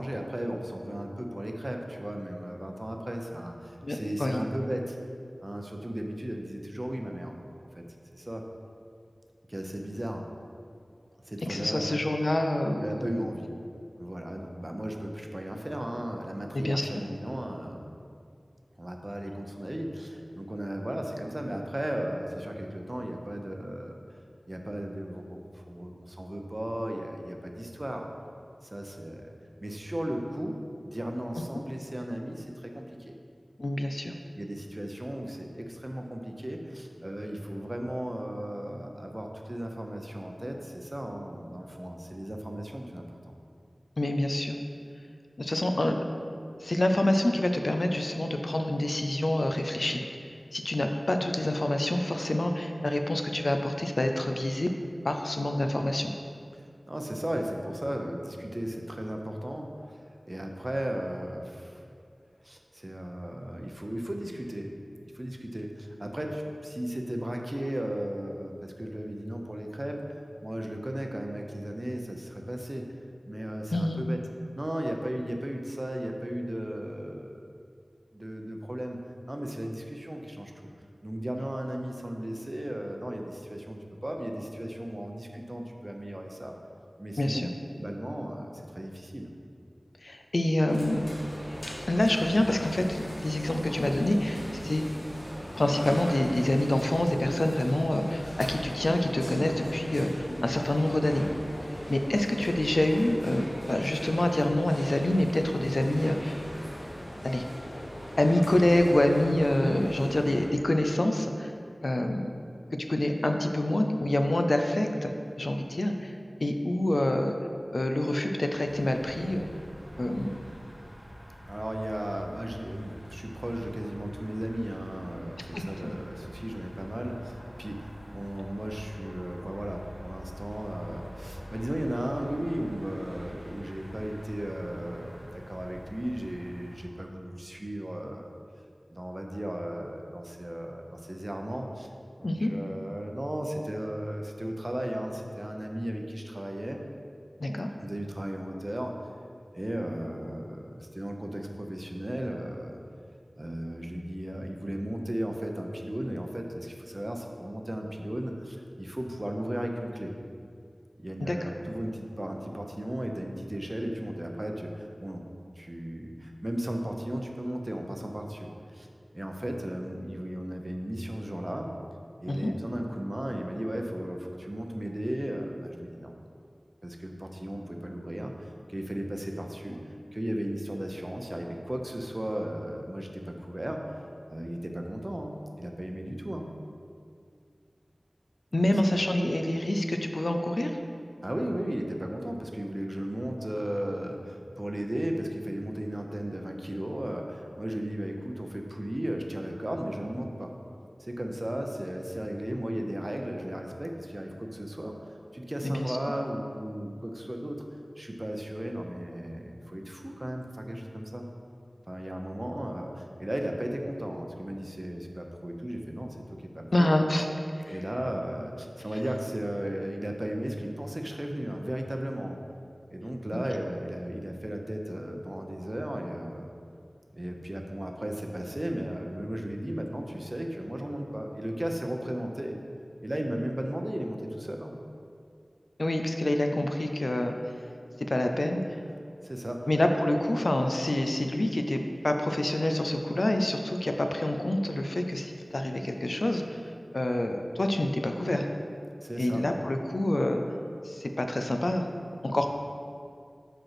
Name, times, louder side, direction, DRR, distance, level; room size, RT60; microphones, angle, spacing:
voice 1, 0.0-5.0 5.4-7.4 7.7-7.9 8.1-8.4 9.5-10.3 11.2-11.9 12.7-13.6 14.0-17.8 18.8-24.0 24.5-28.1 28.6-29.3 29.6-33.1 34.3-43.1 56.9-61.8 62.4-72.9 73.3-74.2 74.5-77.5 78.1-79.0 79.3-80.7 81.0-86.5 87.0-87.4 87.7-89.3 121.5-138.3 138.9-141.9 142.2-146.8 147.8-149.0 149.5-152.8 153.4-160.1 161.0-165.2 165.6-168.9 169.1-171.7 172.2-176.1 176.8-184.0 184.3-186.5 188.5-188.7 191.2-200.5 201.0-207.6 208.0-211.3 211.9-216.2 216.4-216.9 217.7-222.4 222.9-226.5 227.1-232.6 233.0-234.8 239.2-239.7 249.0-249.4, right 1 dB, 35° right, 2 dB, 0.7 m, -35 dB
voice 2, 3.8-4.4 11.5-13.1 16.5-16.9 33.6-34.1 44.0-44.6 45.4-45.9 46.6-50.0 50.5-54.7 55.0-56.1 73.7-74.0 87.2-87.5 90.0-91.0 91.9-94.8 95.6-101.2 101.9-106.4 107.2-107.4 108.2-111.5 111.8-112.3 112.9-115.1 115.4-116.1 116.4-117.3 117.7-119.5 120.0-120.3 125.5-125.6 142.2-142.5 147.4-147.7 161.2-161.5 172.3-172.5 188.5-190.7 205.6-206.0 216.7-217.3 217.6-217.7 235.8-237.3 238.1-238.6 239.7-241.8 242.0-246.6 246.9-248.5 249.2-250.4 250.8-251.9 252.2-252.5, left 1 dB, 65° left, 4 dB, 0.5 m, -27 dB
sound 1, 90.7-110.5, equal, 80° left, 1.6 m, -40 dB
sound 2, 118.7-136.9, equal, 10° left, 1.2 m, -46 dB
5.3 x 4.3 x 5.8 m, 2.3 s
wide cardioid pair, 55°, 0 cm